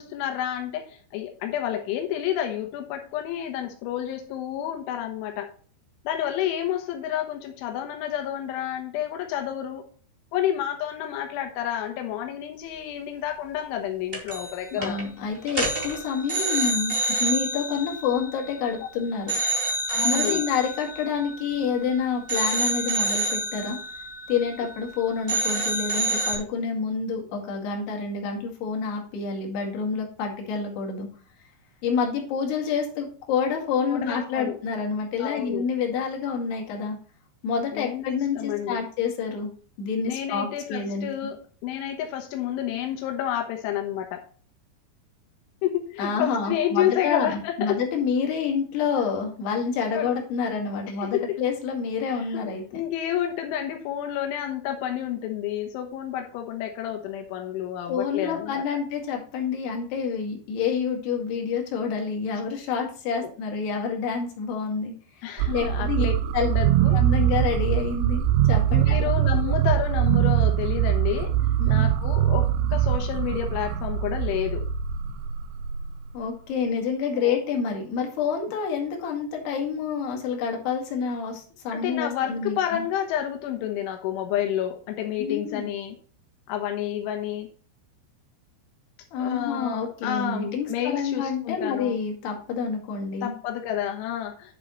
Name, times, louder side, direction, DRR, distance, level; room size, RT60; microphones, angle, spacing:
voice 1, 0.0-5.5 6.1-9.9 10.3-15.0 19.9-20.5 33.9-34.6 35.2-35.7 37.7-38.8 40.1-44.2 45.6-47.8 49.9-50.1 51.0-51.4 52.1-52.4 52.7-58.6 65.2-66.1 66.5-67.0 68.7-71.3 71.7-74.7 77.2-77.4 81.7-86.0 86.5-87.5 89.2-92.0 93.2-94.5, left 11 dB, 90° left, 3 dB, 3.5 m, -30 dB
sound 1, 14.1-14.6 14.8-15.0 15.5-18.8 19.3-21.9 22.3-25.0 25.3-26.4, right 2 dB, 25° right, 1.2 m, -28 dB
voice 2, 14.7-16.9 17.2-19.4 20.0-23.8 24.3-31.1 31.8-37.0 37.4-39.5 39.8-41.1 46.0-52.8 57.9-66.1 66.3-66.5 66.9-69.0 71.6-71.9 76.1-82.9 85.2-85.7 89.1-93.3, left 6 dB, 65° left, 0 dB, 4.1 m, -28 dB
sound 2, 65.4-76.3, right 11 dB, 80° right, 2.9 m, -23 dB
9.8 x 7.4 x 3.0 m, 0.43 s
omnidirectional pair, 5.4 m